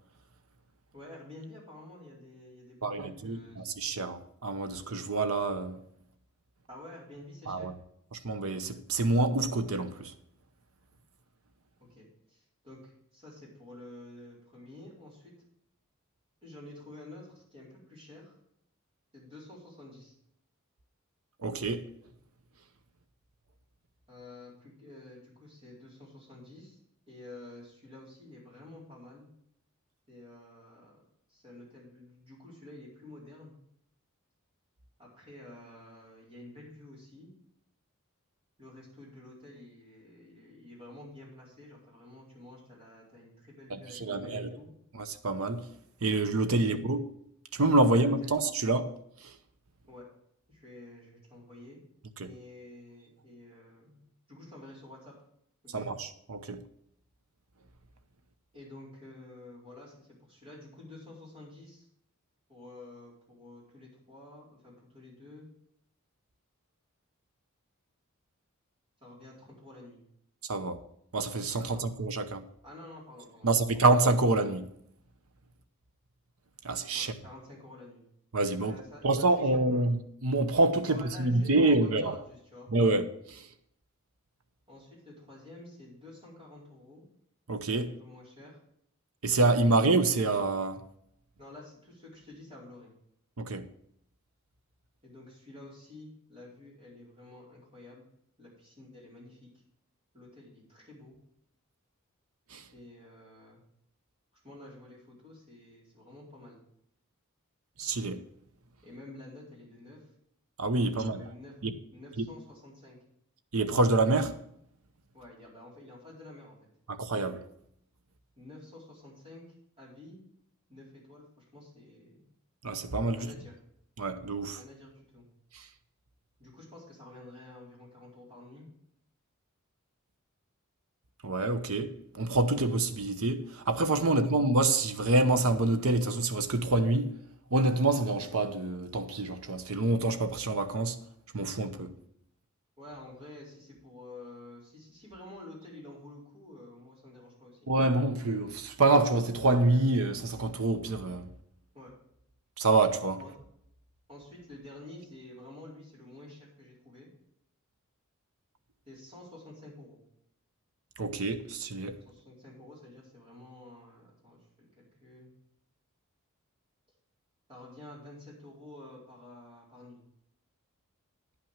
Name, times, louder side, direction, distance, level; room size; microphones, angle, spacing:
voice 1, 0.9-3.7 6.7-7.7 11.8-15.3 16.4-18.4 19.1-20.1 24.1-26.8 27.1-29.3 30.1-30.9 31.3-33.6 35.0-37.3 38.6-44.7 46.6-46.7 47.8-48.4 49.9-50.0 50.5-51.8 52.2-54.0 54.3-55.1 55.6-55.9 58.5-61.9 62.5-65.5 69.0-70.0 71.7-71.9 72.6-73.8 76.9-78.0 78.6-79.9 80.8-82.7 84.7-87.0 87.8-88.6 91.4-92.9 95.0-98.0 98.4-99.6 100.1-101.2 102.7-103.6 104.4-106.6 108.8-110.1 110.9-111.5 111.9-113.0 115.1-116.6 118.4-119.4 119.8-120.2 120.7-122.2 123.1-123.5 124.5-125.2 126.4-128.7 134.1-134.2 142.8-147.7 151.7-151.9 153.2-153.4 154.1-157.1 158.9-160.0 162.0-165.3 167.5-170.0, left 1 dB, 25° right, 4.6 m, -50 dB
voice 2, 2.8-5.8 7.5-7.7 8.1-10.1 21.4-21.9 43.7-44.5 44.9-45.7 46.0-47.0 47.5-48.9 49.2-49.3 52.2-52.3 55.7-56.6 70.5-70.8 71.1-72.4 73.4-74.7 76.6-77.1 78.3-78.8 79.0-82.2 82.7-83.5 87.5-87.9 89.2-90.8 93.4-93.7 102.5-102.6 107.8-108.2 110.6-111.2 111.6-111.7 112.2-112.3 113.5-114.4 116.9-117.5 122.6-123.3 124.0-124.6 125.5-125.7 131.2-137.2 137.5-141.0 141.3-141.9 147.7-151.3 152.6-153.2 161.0-162.0, right 2 dB, 75° right, 0.9 m, -27 dB
9.9 x 5.9 x 7.3 m
head